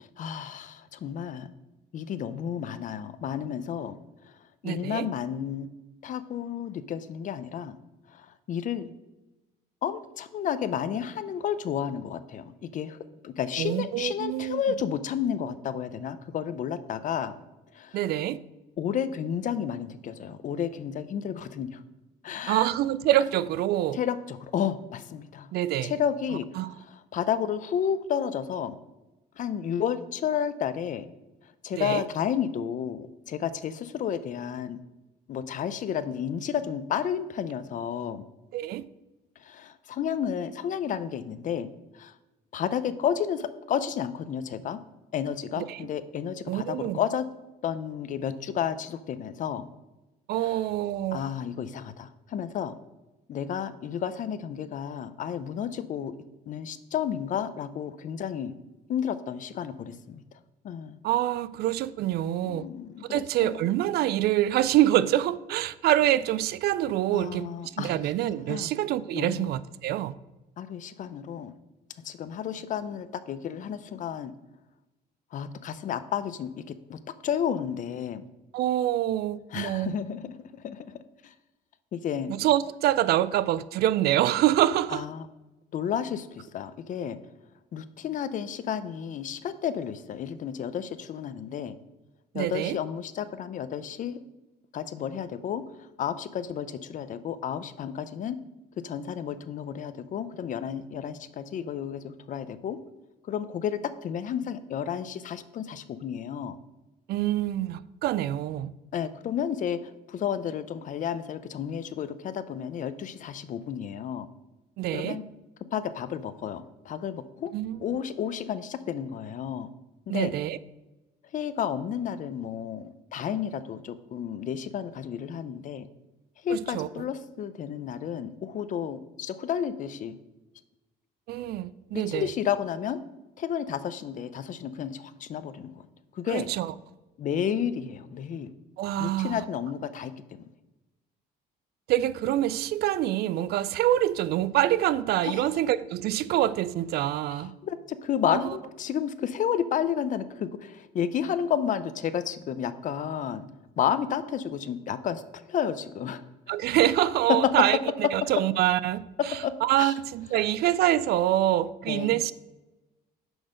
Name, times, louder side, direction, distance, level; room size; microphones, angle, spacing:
voice 1, 0.2-1.5 1.9-4.0 4.6-5.7 6.0-7.7 8.1-8.9 9.8-13.0 13.2-17.3 17.7-18.0 18.8-21.8 22.2-22.7 23.9-25.5 25.8-28.8 29.4-31.1 31.6-34.8 35.3-38.2 39.4-41.7 41.9-42.1 42.5-44.8 45.1-47.3 47.6-49.7 50.4-50.5 51.1-52.8 53.3-56.1 56.5-58.5 58.9-60.2 60.6-61.0 62.4-63.7 67.1-67.9 68.3-68.7 69.1-69.5 70.6-71.5 72.0-74.3 75.3-78.2 79.5-81.0 81.2-81.3 81.9-82.3 84.9-85.3 85.7-87.2 87.7-91.7 92.3-94.2 94.7-95.6 96.0-98.4 98.8-102.8 103.3-106.6 108.9-114.3 114.9-115.2 115.7-117.5 117.8-119.7 120.1-120.3 121.3-125.9 126.4-130.2 132.1-133.0 133.4-135.8 136.1-136.5 137.2-138.5 139.0-140.4 145.2-145.5 147.6-153.5 153.8-156.2 159.4-159.5 159.8-159.9 161.9-162.2, left 8 dB, 50° left, 0.6 m, -31 dB
voice 2, 4.6-5.1 13.6-14.6 17.9-18.4 22.5-24.0 25.5-25.9 26.6-26.7 31.7-32.1 38.5-38.9 45.6-45.8 46.5-47.0 50.3-51.3 61.0-62.7 63.0-70.1 78.5-79.9 82.3-85.1 92.3-92.8 107.1-108.7 114.8-115.2 117.5-117.8 120.1-120.6 126.5-126.9 131.3-132.3 136.3-136.7 138.8-139.4 141.9-147.5 148.3-148.6 156.5-162.3, right 13 dB, 70° right, 0.4 m, -26 dB
6.2 x 5.0 x 6.4 m
cardioid pair, 110°, 17 cm